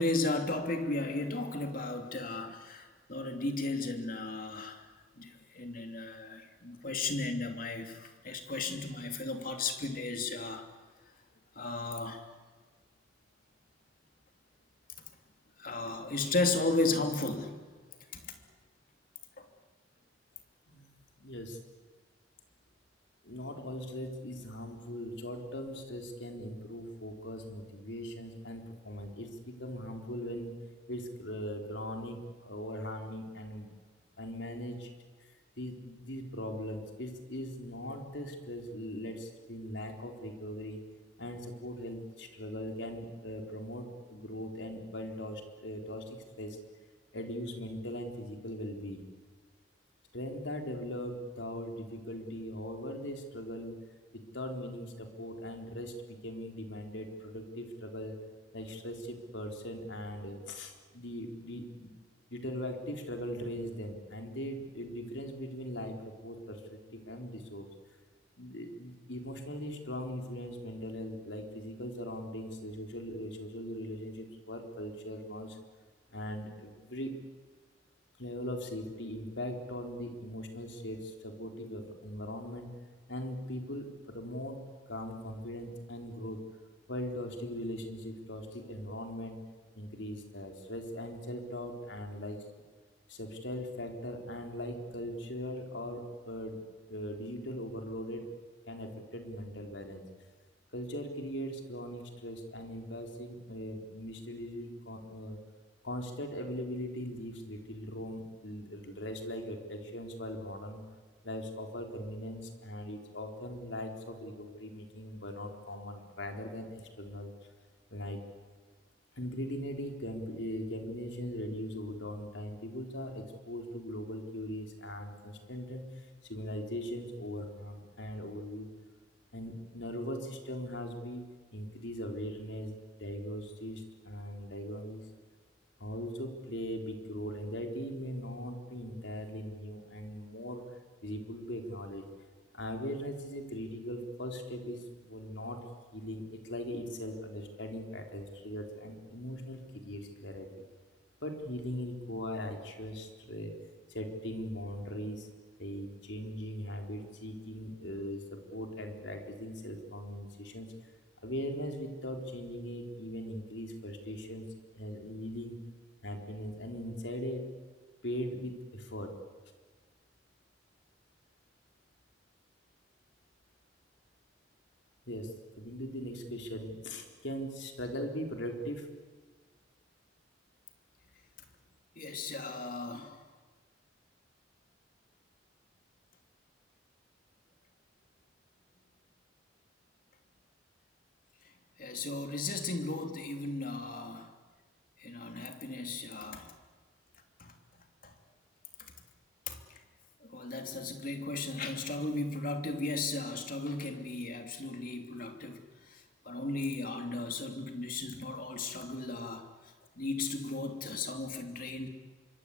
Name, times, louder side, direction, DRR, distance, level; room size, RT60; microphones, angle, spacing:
voice 1, 0.0-4.9 5.2-10.7 11.5-12.3 15.6-17.6 18.1-18.4 19.4-19.5 182.0-183.2 191.8-194.3 195.0-196.5 197.4-197.5 198.0-198.1 198.8-198.9 199.5-199.8 200.2-209.5 210.0-211.9, left 3 dB, 50° left, 6 dB, 3.0 m, -35 dB
voice 2, 21.2-21.6 23.2-30.5 30.9-33.7 34.2-34.9 35.6-40.8 41.2-46.6 47.1-49.1 50.1-53.8 54.3-58.1 58.5-61.9 62.3-67.7 68.4-75.6 76.1-77.1 78.2-82.7 83.1-84.6 84.9-86.4 86.9-89.4 89.7-92.4 93.1-96.6 96.9-98.3 98.7-100.0 100.7-105.4 105.8-110.8 111.2-117.3 117.9-118.2 119.1-128.7 129.3-135.1 135.8-140.6 141.0-142.0 142.5-145.6 145.9-150.5 151.2-153.5 153.9-155.3 155.6-160.7 161.2-164.5 164.7-165.7 166.0-167.4 168.0-169.1 175.1-178.9, equal, 80° left, 4 dB, 4.0 m, -40 dB
26.0 x 24.0 x 8.5 m, 1.4 s
head